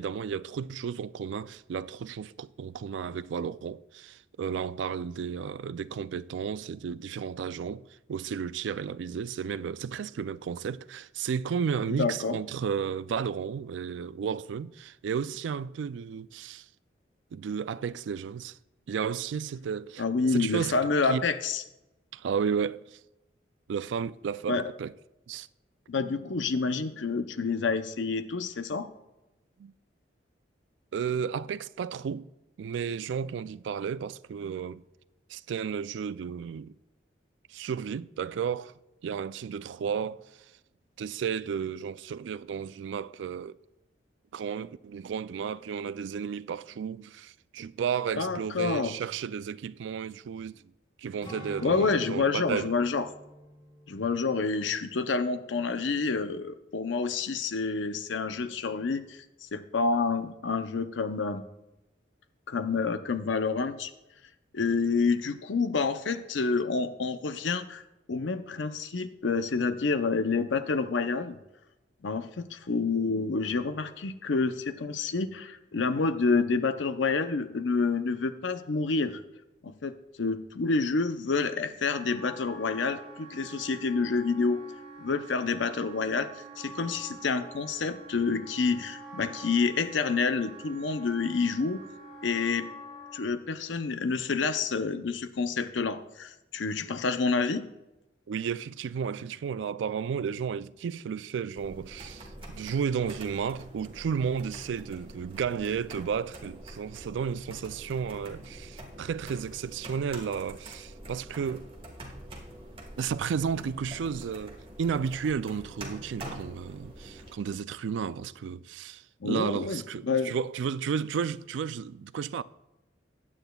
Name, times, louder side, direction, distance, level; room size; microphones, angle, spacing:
voice 1, 0.0-7.8 8.1-16.7 17.3-18.6 18.9-20.7 21.1-21.2 22.1-23.0 23.7-24.9 25.3-25.5 29.6-29.7 30.9-32.3 32.6-34.8 35.3-36.8 37.5-38.7 39.0-40.2 41.0-43.6 44.3-50.6 51.0-52.7 98.3-111.7 113.0-122.4, right 7 dB, 80° right, 0.3 m, -33 dB
voice 2, 12.0-12.4 20.0-21.6 24.5-24.7 25.9-28.9 48.2-48.9 51.6-53.0 53.9-59.2 59.5-61.4 62.5-63.9 64.5-67.8 68.1-71.4 72.0-79.2 79.6-79.9 80.2-84.6 85.0-86.3 86.6-91.8 92.2-92.7 93.1-97.6 119.2-120.3, left 4 dB, 80° left, 0.6 m, -28 dB
Strum, 51.2-55.9 56.3-56.5, equal, 25° left, 1.7 m, -48 dB
Wind instrument woodwind instrument, 81.9-93.2, right 2 dB, ahead, 4.2 m, -46 dB
sound 1, 101.6-117.3, right 1 dB, 30° right, 1.4 m, -45 dB
15.5 x 9.8 x 2.3 m
head